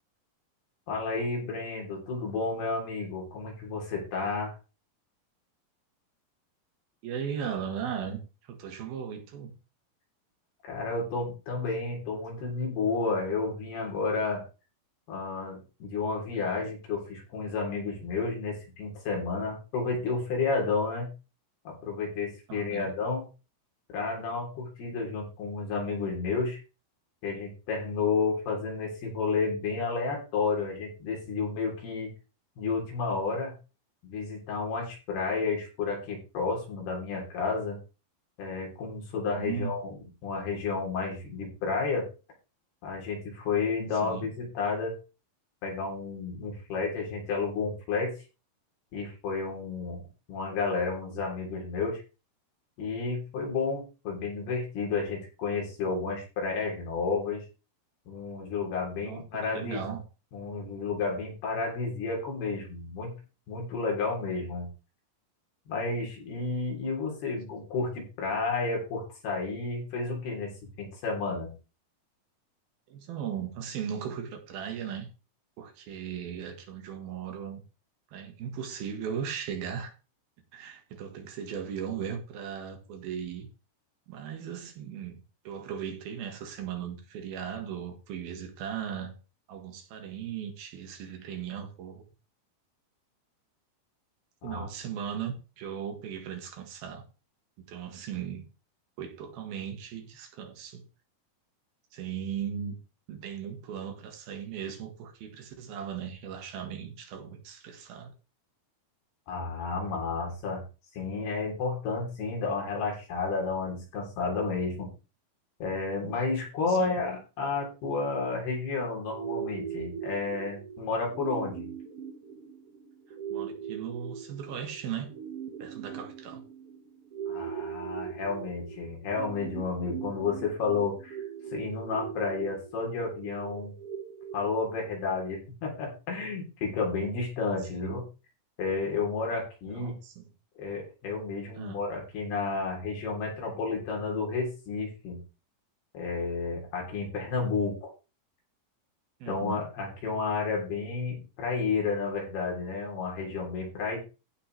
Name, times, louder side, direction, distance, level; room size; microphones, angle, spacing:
voice 1, 0.9-4.6 10.6-14.4 15.1-21.1 21.7-23.2 23.9-26.6 27.2-32.1 32.6-33.5 34.0-37.8 38.4-40.0 40.2-42.1 42.8-44.9 45.6-48.1 48.9-52.0 52.8-57.5 58.1-59.9 60.3-63.1 63.5-64.7 65.7-70.5 70.8-71.5 94.4-94.7 109.3-110.6 111.0-114.9 115.6-121.7 127.3-131.2 131.5-133.7 134.3-138.0 138.6-140.0 140.6-145.2 145.9-147.9 149.3-154.0, left 4 dB, 90° left, 5.6 m, -31 dB
voice 2, 7.0-8.2 8.5-9.6 22.5-22.9 39.3-39.8 44.0-44.3 59.0-59.2 59.5-60.0 72.9-75.1 75.6-77.6 78.1-79.9 80.5-83.5 84.1-85.2 85.5-89.1 89.5-92.1 94.4-97.0 97.6-98.4 99.0-100.8 101.9-102.8 103.1-108.1 116.7-117.0 123.3-125.1 125.6-126.4 137.7-138.0 139.7-140.2 141.6-141.8 149.2-149.6, right 8 dB, 75° right, 3.4 m, -37 dB
sound 1, 119.1-135.1, right 7 dB, 50° right, 1.9 m, -40 dB
15.5 x 6.1 x 3.4 m
omnidirectional pair, 4.4 m